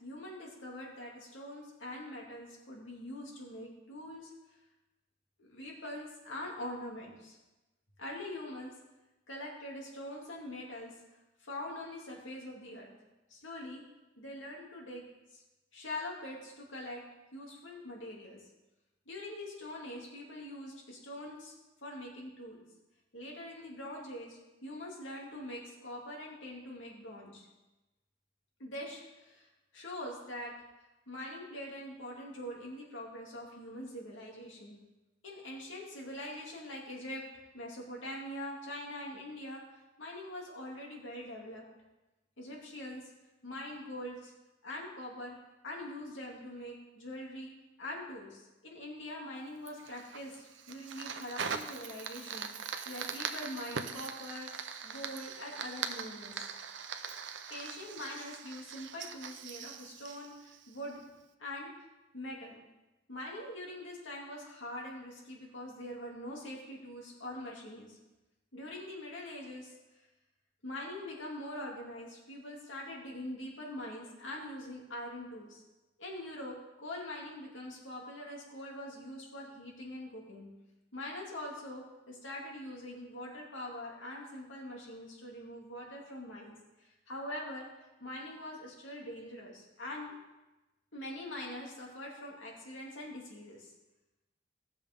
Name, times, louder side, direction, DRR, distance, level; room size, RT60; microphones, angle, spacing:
voice 1, 0.0-4.3 5.4-7.4 8.0-8.7 9.3-10.9 11.4-12.9 13.3-13.8 14.2-15.0 15.3-15.4 15.7-17.0 17.3-18.4 19.1-21.5 21.8-22.6 23.1-27.5 28.6-29.5 29.7-30.6 31.1-34.8 35.2-37.3 37.5-41.6 42.4-43.1 43.4-44.3 44.6-45.4 45.6-47.5 47.8-52.5 52.9-56.5 57.5-61.0 61.4-61.7 62.1-62.6 63.1-68.0 68.5-69.7 70.6-75.6 76.0-80.5 80.9-90.1 90.9-93.7, left 1 dB, 85° left, -2 dB, 2.5 m, -43 dB
Fire, 49.7-61.0, right 6 dB, 70° right, 0.7 m, -41 dB
18.0 x 6.8 x 3.6 m, 1.0 s
head